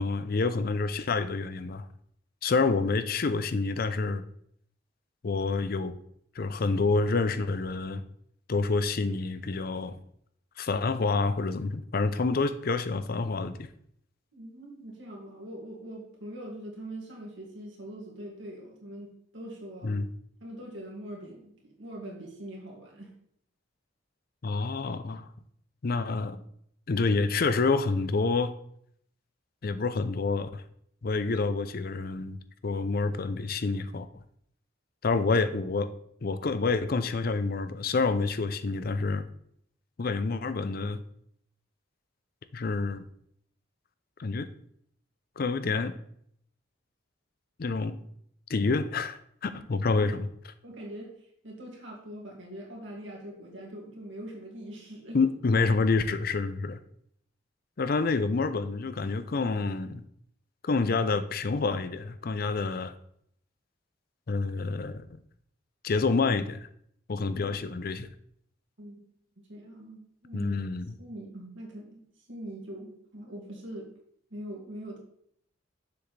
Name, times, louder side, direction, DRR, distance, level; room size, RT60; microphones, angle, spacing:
voice 1, 0.0-1.9 2.4-4.2 5.2-6.0 6.4-8.0 8.5-10.0 10.6-13.7 19.8-20.1 24.4-25.3 25.8-26.4 26.9-28.5 29.6-30.6 31.0-34.1 35.0-35.9 36.2-39.3 40.0-41.0 42.5-43.0 44.2-44.5 45.4-45.9 47.6-48.0 48.5-50.3 55.1-56.8 57.8-60.0 60.6-62.9 64.3-65.2 65.8-66.7 67.1-68.1 70.3-70.9, left 4 dB, 50° left, 12 dB, 0.5 m, -28 dB
voice 2, 14.3-20.0 20.4-23.1 49.6-49.7 49.9-50.2 50.6-55.2 68.8-69.0 69.4-70.6 71.0-72.0 72.3-73.9 74.3-75.0, right 1 dB, 65° right, -2 dB, 2.2 m, -42 dB
7.1 x 6.9 x 3.3 m, 0.67 s
head